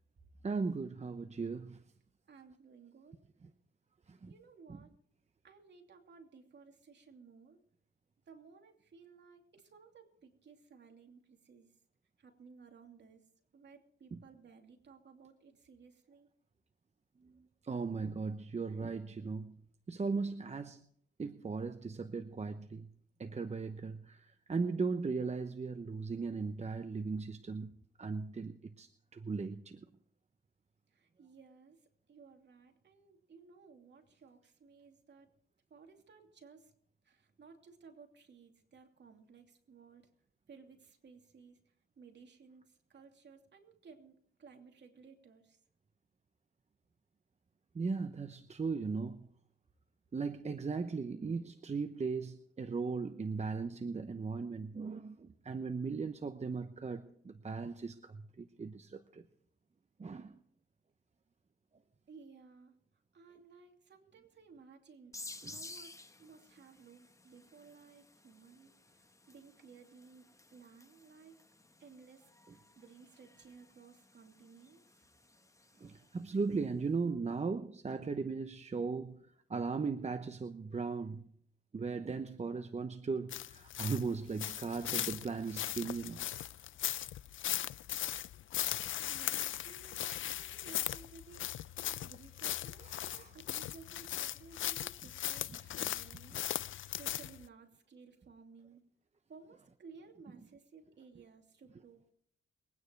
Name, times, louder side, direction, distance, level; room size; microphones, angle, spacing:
voice 1, 0.4-1.8 4.1-4.3 4.7-4.8 14.1-14.2 17.2-17.3 17.6-19.5 19.9-20.8 21.2-22.9 23.2-27.7 28.0-29.8 47.7-49.2 50.1-59.2 60.0-60.4 65.4-65.5 75.8-79.2 79.5-81.2 81.7-86.2 92.8-93.3, right 4 dB, 30° right, 0.9 m, -37 dB
voice 2, 2.3-3.1 4.3-4.9 5.4-7.6 8.3-11.7 12.2-13.2 13.5-16.3 30.9-31.8 32.1-35.3 35.7-36.7 37.0-40.1 40.5-41.6 42.0-45.6 62.1-62.8 63.1-71.4 71.8-74.8 89.0-91.5 91.8-98.8 99.3-102.1, right 5 dB, 55° right, 2.8 m, -58 dB
sound 1, 65.1-76.5, left 2 dB, 15° left, 1.1 m, -55 dB
sound 2, 83.3-97.5, left 12 dB, 70° left, 0.5 m, -38 dB
22.5 x 9.7 x 4.6 m
cardioid pair, 75°, 21 cm